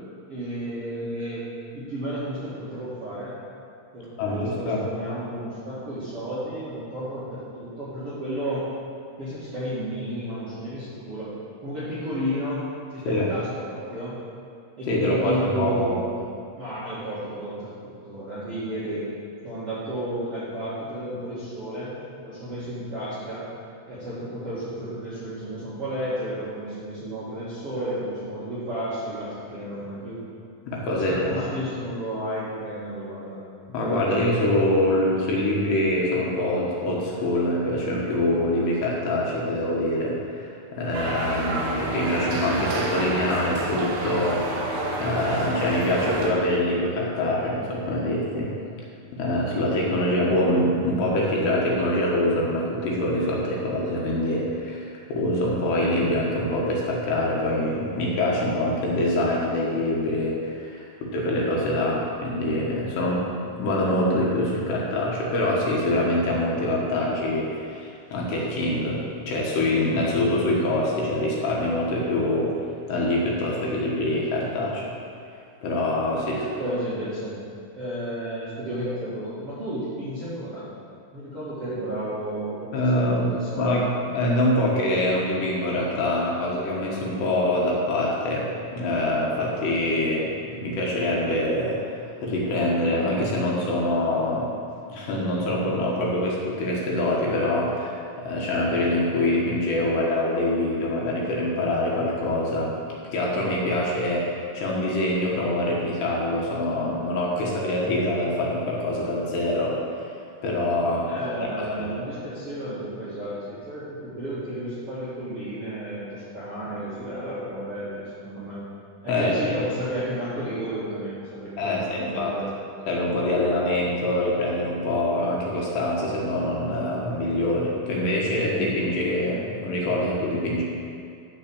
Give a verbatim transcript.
e il più bello acquisto che potevo fare, per Ah, cui sto bellissimo. risparmiando un sacco di soldi, ho proprio dappertutto, ho preso quello, penso che si chiami mini, ma non sono mica sicuro. Comunque è piccolino, Sì, sistema in tasca proprio, e sì, te lo porti comodo. quindi ma me lo porto proprio dappertutto. Guarda, anche ieri sono andato al parco a prendere un po' di sole, me lo sono messo in tasca e a un certo punto avevo sentito prendere il sole, mi sono messo un po' a leggere, dopo mi sono messo di nuovo a prendere il sole, poi mi sono fatto due passi e là sta pieno, non è più. La cosa è buona. Qualsiasi mondo hai di prendere, guarda, Ma guarda, io sul- sui libri sono un po' old, old school, mi piacciono più libri cartacei, ti devo dire, Ehm, perché mi piacciono anche sottolineare tutto, eh, cioè mi piace proprio avere il libro cartaceo, non so come dirti. Eh, sulla tecnologia, boh, un un po' perché già la tecnologia lo uso ormai tutti i giorni su altre cose, quindi uso un po' i libri anche un po' per staccare, poi mi piace un po' anche il design dei libri, tutte quelle cose là, quindi eh, sono, vado molto di più sul cartaceo, però sì, sicuramente ha molti vantaggi anche il Kindle, cioè sui, innanzitutto sui costi, cioè risparmi molto di più dal lì piuttosto che i libri cartacei, però sì, sì. un'altra cosa invece, eh, scusa che ti interrompo, ma tu dipingi ancora? Mi ricordo che eri bravo con questa Eh, passione. ma è da un po' che non dipingo in realtà, è una cosa che ho messo un po' da parte, eh, infatti mi piacerebbe riprendere, anche se non sono, non sono pro- non ho proprio queste, tutte queste doti, però eh, c'era un periodo in cui dipingevo, guardavo dei video magari per imparare qualcosa. Più che altro mi piace, c'è un disegno, provo a replicarlo, sono- non ho questa creatività da fare qualcosa da zero, però è una cosa. Eh, mi spiaceva per i paesaggi. C'era tutto il periodo che dovevi fare le colline toscane, così là, allora erano belle, secondo me. Anche Eh, lì sì, però serve anche tanto lavoro, ovviamente, serve il eh, sì, tempo anche infatti, per... serve un po' di allenamento, riprendere un po' anche costanza, se no non, non migliori. Tu invece dipingi che non ricordi che tu dipingi.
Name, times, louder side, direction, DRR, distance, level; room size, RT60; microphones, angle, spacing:
voice 1, 0.3-1.4 1.7-3.3 3.9-8.7 9.2-11.3 11.6-12.6 12.9-14.2 14.8-16.0 16.6-19.1 19.4-23.5 23.8-30.2 30.9-33.4 76.1-77.3 77.7-80.7 81.1-83.8 111.0-118.6 119.0-122.5, right 1 dB, 50° right, -11 dB, 1.8 m, -32 dB
voice 2, 4.2-4.8 13.0-13.3 14.9-16.0 30.7-31.5 33.7-44.4 45.0-48.5 49.1-63.3 63.6-72.5 72.9-74.9 75.6-76.3 82.7-94.5 94.9-110.1 110.4-111.1 111.4-111.5 111.8-112.0 119.1-119.4 121.6-122.3 122.9-130.6, left 1 dB, 70° left, -3 dB, 3.1 m, -25 dB
sound 1, 40.9-46.3, right 2 dB, 70° right, 3.5 m, -29 dB
11.5 x 4.8 x 7.0 m, 2.4 s
omnidirectional pair, 5.5 m